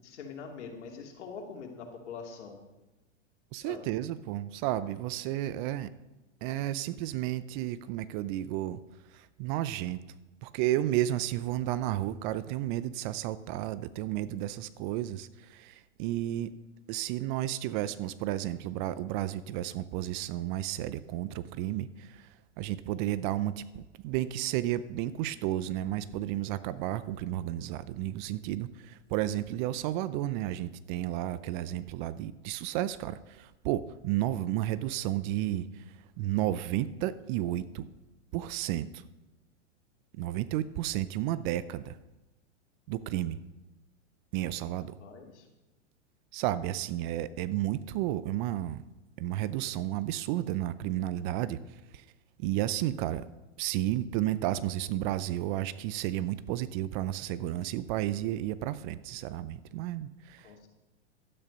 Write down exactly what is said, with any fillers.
disseminar medo, mas eles colocam medo na população, Com sabe? certeza, pô, sabe? Você é, é simplesmente, como é que eu digo, nojento. Porque eu mesmo, assim, vou andar na rua, cara, eu tenho medo de ser assaltado, eu tenho medo dessas coisas. E se nós tivéssemos, por exemplo, o Bra- o Brasil tivesse uma posição mais séria contra o crime, a gente poderia dar uma, tipo, tudo bem que seria bem custoso, né? Mas poderíamos acabar com o crime organizado, no sentido, por exemplo, de El Salvador, né? A gente tem lá aquele exemplo lá de, de sucesso, cara. Pô, nove- uma redução de noventa e oito por cento, noventa e oito por cento em uma década do crime em El Salvador. Mas, Sabe, assim, é, é muito, é uma, é uma redução absurda na criminalidade. E assim, cara, se implementássemos isso no Brasil, eu acho que seria muito positivo para nossa segurança e o país ia, ia para frente, sinceramente. Mas, nossa.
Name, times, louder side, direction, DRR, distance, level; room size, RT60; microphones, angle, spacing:
voice 1, 0.0-2.6 3.5-3.9 44.8-45.5 60.4-60.7, left 5 dB, 70° left, 2 dB, 2.7 m, -44 dB
voice 2, 3.5-5.9 6.4-8.8 9.1-10.0 10.4-16.5 16.9-22.3 22.6-35.9 36.2-37.9 38.3-39.0 40.2-42.0 42.9-43.4 44.3-44.9 46.3-48.8 49.2-51.6 51.9-52.0 52.4-53.2 53.6-60.7, right 13 dB, 40° right, 16 dB, 0.6 m, -32 dB
12.0 x 9.0 x 5.3 m, 1.1 s
hypercardioid pair, 115°, 36 cm